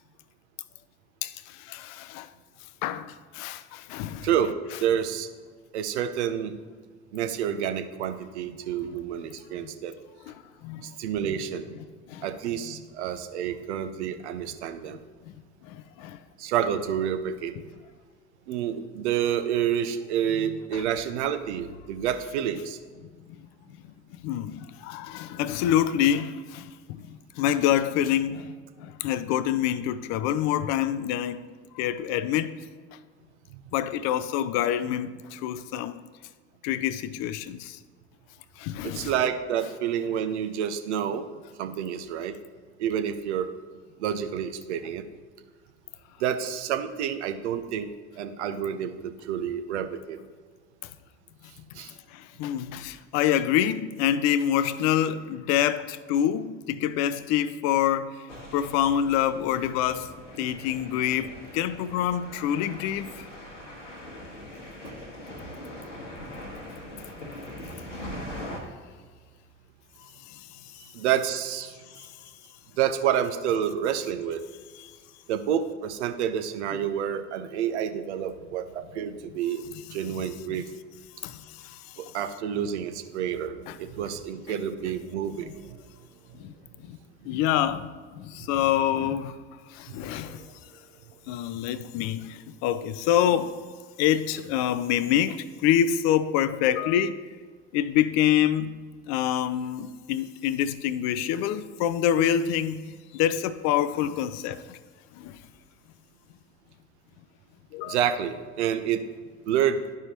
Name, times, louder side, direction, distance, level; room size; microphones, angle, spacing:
voice 1, 1.2-2.3 2.8-4.3 9.6-9.7 10.3-10.4 10.6-10.9 12.1-12.3 15.6-16.2 20.3-20.5 20.7-20.8 23.3-23.4 24.2-31.5 31.7-32.6 33.7-36.0 36.6-37.8 38.6-39.1 50.8-50.9 51.7-51.9 52.1-58.2 58.5-60.1 60.4-63.3 70.3-70.5 72.0-72.1 74.8-74.9 76.7-76.8 81.2-82.0 83.7-83.8 86.4-86.5 86.9-87.0 87.2-89.4 89.7-90.4 91.3-93.6 94.0-97.2 97.7-98.7 99.1-104.8 105.1-105.4 107.7-108.0, left 10 dB, 50° left, 0.5 m, -26 dB
voice 2, 4.2-4.5 4.8-5.3 5.7-6.5 7.1-9.9 10.8-11.7 12.2-15.0 16.4-17.5 18.5-22.8 33.5-33.6 38.8-41.3 41.6-42.3 42.8-43.5 44.0-45.0 46.2-47.9 48.2-50.2 51.7-51.9 70.8-72.1 72.8-74.4 75.3-79.6 79.9-80.6 82.0-85.8 88.4-88.5 89.0-89.1 90.1-90.5 107.8-109.0 109.5-109.9, right 9 dB, 70° right, 0.7 m, -29 dB
sound 1, 58.3-68.6, left 1 dB, 85° left, 1.2 m, -41 dB
12.0 x 4.8 x 2.9 m
figure-of-eight pair, 60°, 36 cm